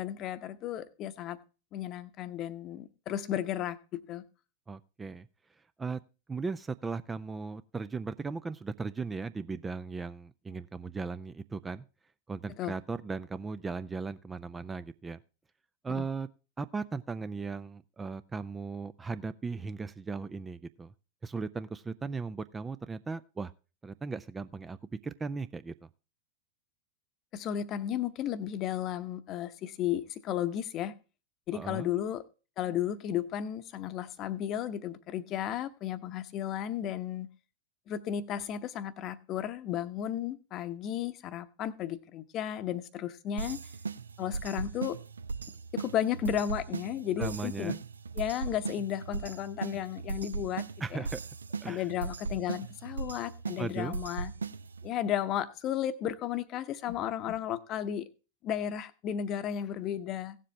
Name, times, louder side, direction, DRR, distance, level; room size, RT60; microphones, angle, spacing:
voice 1, 0.0-1.4 1.7-4.2 12.6-12.7 15.9-16.1 27.3-30.9 31.5-32.2 32.6-37.3 37.9-43.6 44.2-45.0 45.7-47.7 48.2-50.6 50.9-51.1 51.7-54.3 54.8-58.1 58.4-60.4, left 10 dB, 35° left, 13 dB, 0.8 m, -34 dB
voice 2, 4.7-5.3 5.6-6.0 6.3-11.8 12.3-15.2 15.8-16.3 16.6-20.9 21.2-23.5 23.8-24.8 25.0-25.9 31.5-31.9 47.2-47.8 50.8-51.2 51.6-51.9 53.6-54.0, right 4 dB, 15° right, 14 dB, 0.4 m, -37 dB
sound 1, 43.4-54.9, right 4 dB, 70° right, 0.5 m, -38 dB
17.0 x 7.5 x 3.2 m, 0.32 s
figure-of-eight pair, 90°, 0 cm